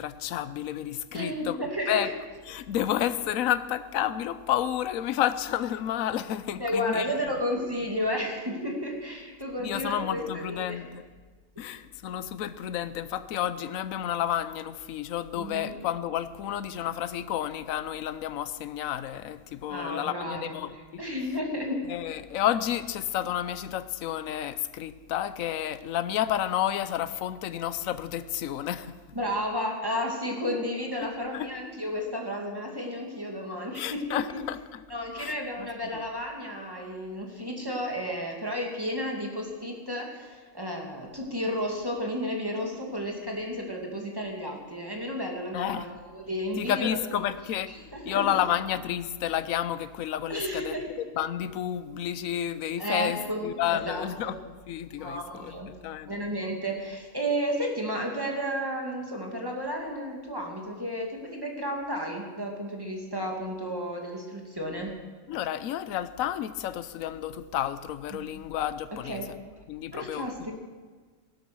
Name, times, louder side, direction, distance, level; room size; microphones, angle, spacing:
voice 1, 0.0-1.6 1.9-2.1 2.5-7.1 9.6-10.9 11.6-21.0 21.8-29.0 31.3-31.5 33.7-34.8 35.2-35.7 35.9-36.0 45.5-45.9 46.6-47.7 48.1-50.8 51.2-54.4 54.7-56.1 65.3-69.2 69.7-70.3, left 11 dB, 70° left, 1.1 m, -31 dB
voice 2, 1.1-2.1 6.6-10.8 11.6-11.7 15.3-15.7 19.7-21.9 29.1-34.4 34.9-47.3 47.7-48.3 50.3-50.8 52.8-54.4 55.0-55.7 56.1-64.9 68.1-68.2 69.0-69.3 69.9-70.6, equal, 15° right, 2.5 m, -32 dB
17.0 x 12.0 x 6.2 m
omnidirectional pair, 1.5 m